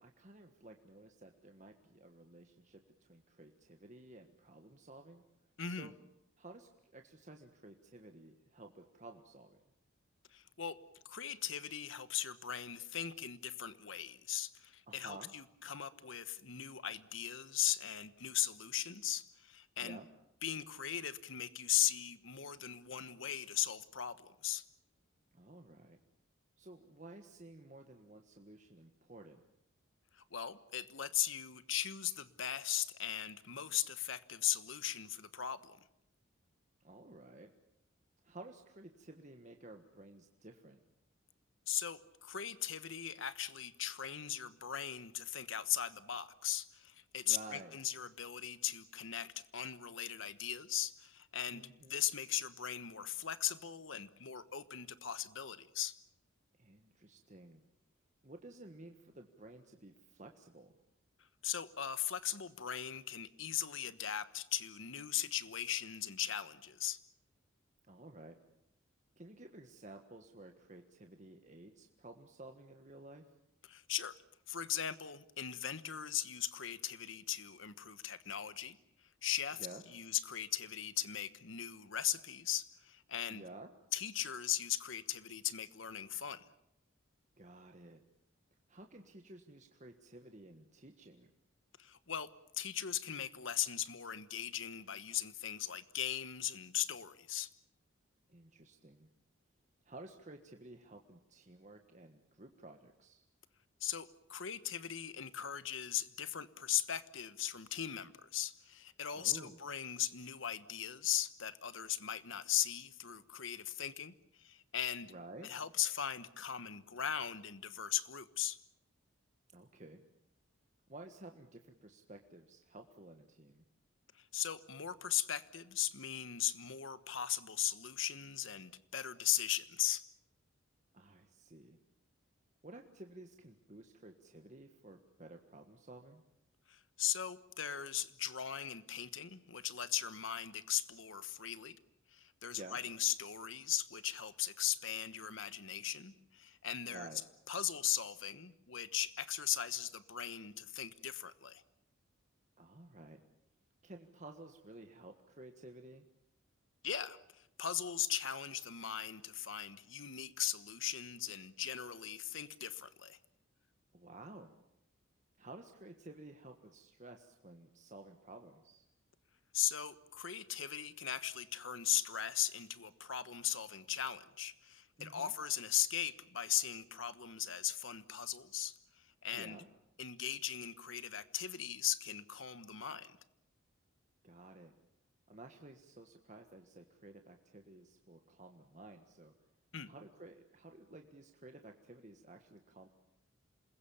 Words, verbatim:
I kind of like noticed that there might be a relationship between creativity and problem solving. So, Mhm. how does exercising creativity help with problem solving? Well, creativity helps your brain think in different ways. Uh It helps huh. you come up with new ideas and new solutions. And Yeah. being creative can make you see more than one way to solve problems. All right. So, why is seeing more than one solution important? Well, it lets you choose the best and most effective solution for the problem. All right. How does creativity make our brains different? So, creativity actually trains your brain to think outside the box. It Right. strengthens your ability to connect unrelated ideas, and Mm-hmm. this makes your brain more flexible and more open to possibilities. Interesting. What does it mean for the brain to be flexible? So, a flexible brain can easily adapt to new situations and challenges. All right. Can you give examples where creativity aids problem solving in real life? Sure. For example, inventors use creativity to improve technology, chefs Yes. use creativity to make new recipes, and Yeah. teachers use creativity to make learning fun. Got it. How can teachers use creativity in teaching? Well, teachers can make lessons more engaging by using things like games and stories. Interesting. How does creativity help in teamwork and group projects? So, creativity encourages different perspectives from team members. It also Oh, brings new ideas that others might not see through creative thinking, and right. it helps find common ground in diverse groups. Okay. Why is having different perspectives helpful in a team? So, more perspectives means more possible solutions and better decisions. I see. What activities can boost creativity for better problem solving? So there's drawing and painting, which lets your mind explore freely. There's writing Yes. stories, which helps expand your imagination. And there's Nice. puzzle solving, which exercises the brain to think differently. All right. Can puzzles really help creativity? Yeah, puzzles challenge the mind to find unique solutions and generally think differently. Wow. How does creativity help with stress when solving problems? So, creativity can actually turn stress into a problem solving challenge. It Mm-hmm. offers an escape by seeing problems as fun puzzles, and Yeah. engaging in creative activities can calm the mind. Got it. I'm actually so surprised that you said creative activities will calm the mind. So, how do Hmm. create how do like these creative activities actually calm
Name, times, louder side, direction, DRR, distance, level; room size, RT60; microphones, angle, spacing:
voice 1, 0.0-5.2 5.7-5.9 6.4-9.6 14.9-15.3 19.8-20.1 25.3-26.0 26.6-29.4 36.8-37.5 38.2-40.8 47.2-47.8 51.5-52.0 56.6-57.6 58.2-60.8 67.8-68.4 69.2-73.2 79.6-79.8 83.3-83.7 87.4-88.0 88.7-91.3 98.3-99.1 99.8-103.2 109.1-109.6 115.1-115.5 119.5-120.0 120.9-123.6 130.9-131.8 132.6-136.2 142.5-142.8 146.9-147.2 152.6-153.2 153.8-156.1 163.9-164.6 165.4-168.8 175.0-175.3 179.3-179.7 184.2-184.7 185.3-189.3 189.8-192.9, right 2 dB, 35° right, 5 dB, 1.5 m, -54 dB
voice 2, 5.6-5.9 10.3-10.8 11.0-20.0 20.4-24.6 30.1-35.8 41.7-56.0 61.4-67.0 73.6-74.2 74.5-83.4 83.9-86.5 91.8-92.3 92.5-97.5 103.8-115.1 115.4-118.6 124.1-130.0 136.7-141.8 142.1-147.1 147.5-151.6 156.8-163.2 169.5-179.6 180.0-183.2 189.7-189.9, left 11 dB, 75° left, 15 dB, 1.2 m, -38 dB
27.5 x 21.0 x 7.1 m, 0.80 s
head